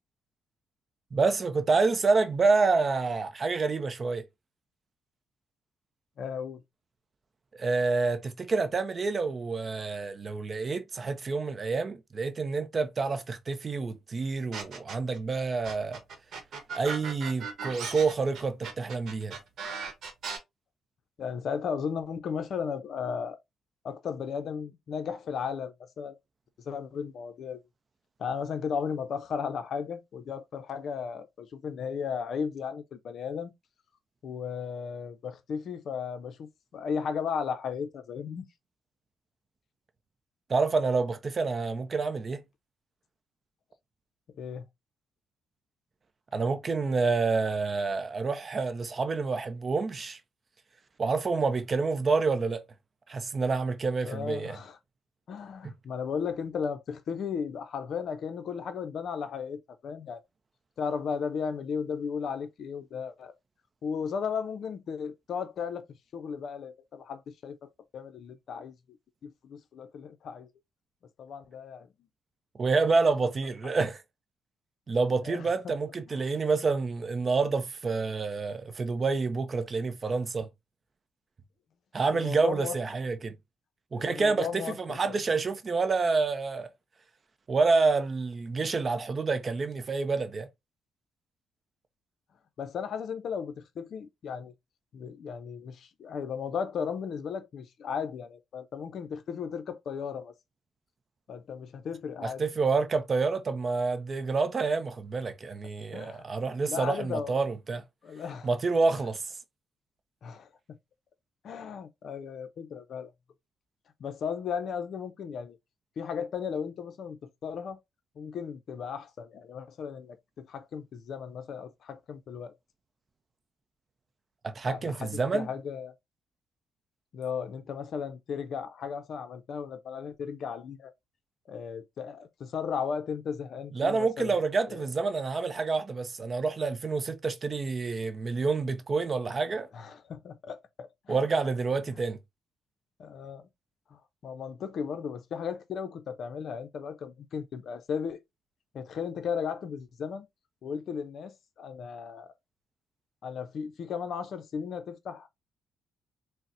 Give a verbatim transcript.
بس فكنت عايز اسالك بقى حاجه غريبه شويه. أقول. أه تفتكر هتعمل ايه لو أه لو لقيت صحيت في يوم من الايام لقيت ان انت بتعرف تختفي وتطير وعندك بقى اي قو- قوه خارقه انت بتحلم بيها؟ يعني ساعتها أظن ممكن مثلا أبقى أكتر بني آدم ناجح في العالم مثلا بسبب المواضيع دي. يعني أنا مثلا كده عمري ما أتأخر على حاجة، ودي أكتر حاجة بشوف إن هي عيب يعني في البني آدم. وبختفي فبشوف أي حاجة بقى على حقيقتها، فاهمني؟ تعرف انا لو بختفي انا ممكن اعمل ايه؟ إيه. انا ممكن أه اروح لاصحابي اللي ما بحبهمش واعرفهم هما بيتكلموا في داري ولا لا. حاسس ان انا هعمل كده مية في المية يعني. آه. ما أنا بقول لك أنت لما بتختفي يبقى حرفيا كأن كل حاجة بتبان على حقيقتها، فاهم يعني؟ تعرف بقى ده بيعمل إيه وده بيقول عليك إيه وده. وقصادها بقى ممكن ت- تقعد تعلى في الشغل بقى، لان انت محدش شايفك فبتعمل اللي انت عايزه وتجيب فلوس في الوقت اللي انت عايزه. بس طبعا ده يعني وهي بقى لو بطير حاجة. لو بطير بقى انت ممكن تلاقيني مثلا النهارده في في دبي، بكره تلاقيني في فرنسا. هعمل الموضوع جولة موفر. سياحية كده. وكده كده الموضوع بختفي موفر فمحدش فعلا. هيشوفني ولا ولا الجيش اللي على الحدود هيكلمني في اي بلد يعني. بس انا حاسس انت لو بتختفي يعني يعني مش هيبقى موضوع الطيران بالنسبه لك مش عادي، يعني فانت ممكن تختفي وتركب طياره مثلا، فانت مش هتفرق عادي. اختفي واركب طيارة؟ طب ما دي اجراءاتها ياما، خد بالك يعني. اروح لا لسه اروح عادي ده. المطار وبتاع. لا. مطير واخلص. أيوة، فكره فعلا. بس قصدي يعني قصدي ممكن يعني في حاجات تانية لو انت مثلا تختارها ممكن تبقى احسن، يعني مثلا انك تتحكم في الزمن مثلا او تتحكم في الوقت. يعني اتحكم في حاسس دي الزمن؟ حاجة. ده ان انت مثلا ترجع حاجة مثلا عملتها وندمان عليها ترجع ليها. آه، ت- تسرع وقت انت زهقان لا فيه انا ممكن لو مثلا رجعت في كده. الزمن انا هعمل حاجة واحدة بس. انا اروح ل ألفين وستة اشتري مليون بيتكوين ولا حاجة وارجع لدلوقتي تاني. آه، ما منطقي برضه، بس في حاجات كتير قوي كنت هتعملها انت بقى، كان ممكن تبقى سابق. يعني تخيل انت كده رجعت بالزمن وقلت للناس انا انا في في كمان عشر سنين هتفتح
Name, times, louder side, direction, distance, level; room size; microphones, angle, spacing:
voice 1, 1.1-4.3 7.5-16.0 16.7-19.4 40.5-42.4 46.3-50.2 51.0-52.6 53.1-54.6 55.6-55.7 72.6-74.0 74.9-80.5 81.9-83.4 83.9-86.7 87.5-90.5 102.2-107.8 108.4-109.2 124.4-125.5 133.7-139.7 141.1-142.2, right 4 dB, 35° right, 0.5 m, -28 dB
voice 2, 6.2-6.6 21.2-23.4 23.8-26.2 26.7-27.6 28.2-33.5 34.2-38.5 44.4-44.7 54.0-54.8 55.3-60.2 60.8-63.3 63.8-65.8 66.1-68.7 69.2-70.5 71.2-71.9 73.6-73.8 75.2-75.5 76.1-76.2 82.1-82.8 83.9-85.2 92.6-94.5 94.9-100.3 101.3-102.4 105.9-106.2 106.6-107.4 108.0-108.5 109.0-109.1 110.2-110.5 111.4-113.1 114.0-115.6 116.0-117.8 118.2-122.5 124.7-125.9 127.1-130.9 131.5-134.4 134.7-134.8 139.7-141.2 143.0-143.5 143.9-148.2 148.7-150.3 150.6-152.3 153.2-155.3, left 6 dB, 65° left, 0.4 m, -35 dB
sound 1, 14.5-15.2 15.6-20.4, right 5 dB, 70° right, 0.8 m, -37 dB
3.9 x 2.0 x 2.5 m
cardioid pair, 90°, 0 cm